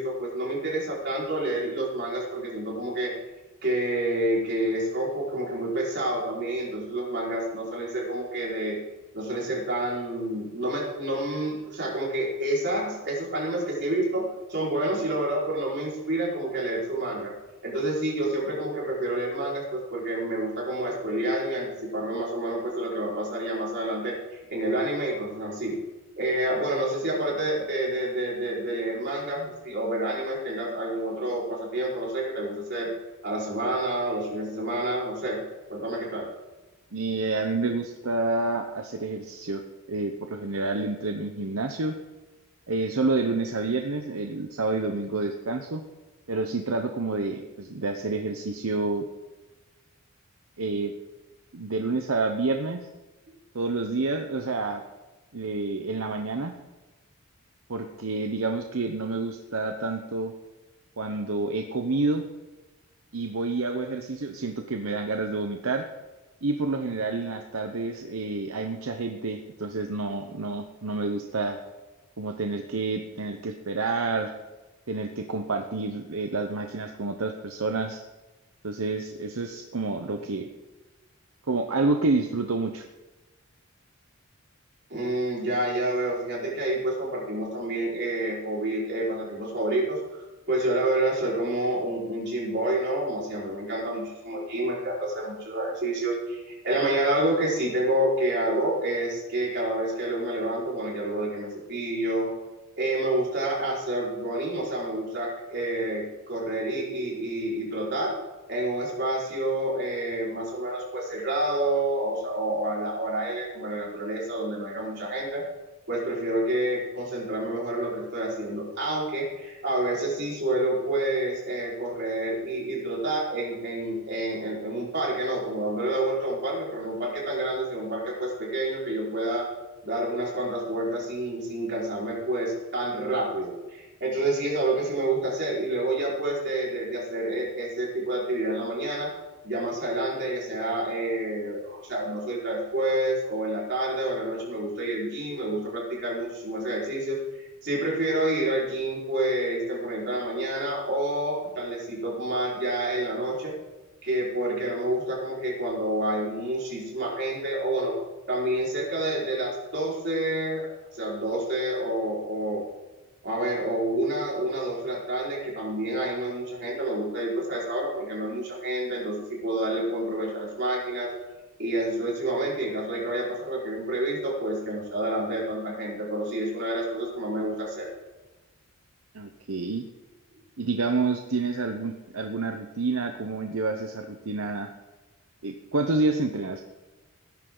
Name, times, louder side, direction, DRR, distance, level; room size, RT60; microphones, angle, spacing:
voice 1, 0.0-3.1 3.6-8.8 9.1-17.3 17.6-25.8 26.2-32.9 33.2-35.4 35.7-36.3 84.9-102.3 102.8-108.2 108.5-115.4 115.9-129.5 129.8-139.1 139.4-153.5 154.0-158.0 158.3-162.6 163.2-171.1 171.6-177.9, right 1 dB, 55° right, -4 dB, 5.1 m, -28 dB
voice 2, 36.9-39.6 39.9-41.9 42.7-45.8 46.3-49.1 50.6-50.9 51.5-52.9 53.5-54.8 55.3-56.5 57.7-60.3 61.0-62.2 63.1-65.9 66.4-71.6 72.2-74.3 74.9-78.0 78.6-80.5 81.5-82.8 179.1-179.8 180.6-184.7 185.4-186.6, right 3 dB, 80° right, 5 dB, 1.0 m, -28 dB
18.5 x 10.5 x 4.0 m, 1.1 s
head